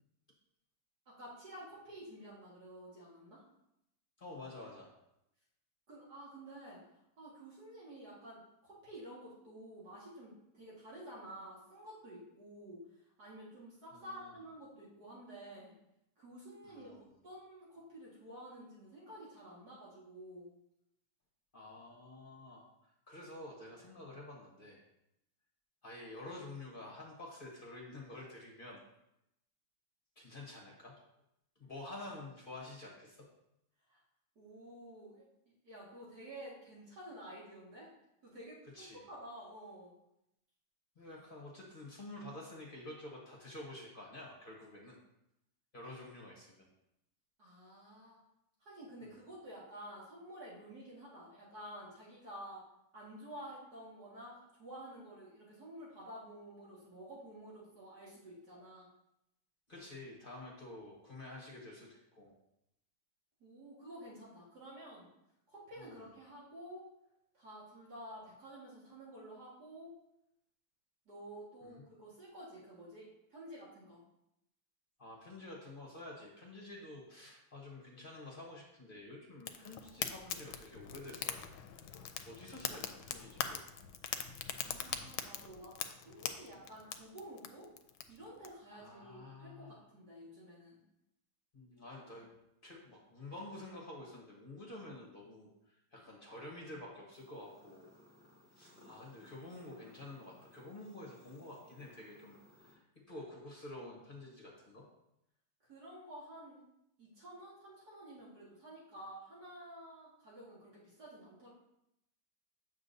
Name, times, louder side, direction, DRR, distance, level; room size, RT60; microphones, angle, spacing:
voice 1, 1.1-3.4 5.9-6.8 7.2-12.8 13.2-15.7 16.2-20.5 33.9-34.0 34.4-35.2 35.6-37.9 38.2-38.6 39.1-39.9 47.4-48.2 48.6-52.6 52.9-58.9 63.4-65.1 65.5-66.9 67.3-70.0 71.1-74.0 84.6-87.7 88.1-90.8 105.6-106.6 107.0-111.5, right 1 dB, 55° right, -7 dB, 2.3 m, -51 dB
voice 2, 4.2-4.9 13.9-14.4 16.6-17.0 21.5-24.8 25.8-28.8 30.2-31.0 31.6-33.3 38.7-39.0 40.9-45.0 45.7-46.7 49.0-49.1 59.7-62.3 65.8-66.1 71.6-71.8 75.0-81.4 81.7-83.6 88.7-89.8 91.5-92.3 92.6-97.9 98.5-104.9, left 2 dB, 35° left, -2 dB, 1.2 m, -49 dB
Fire, 79.4-88.5, left 9 dB, 75° left, 1.2 m, -42 dB
sound 1, 97.1-102.7, left 1 dB, 10° left, 2.0 m, -63 dB
8.3 x 6.5 x 2.7 m, 0.82 s
omnidirectional pair, 2.0 m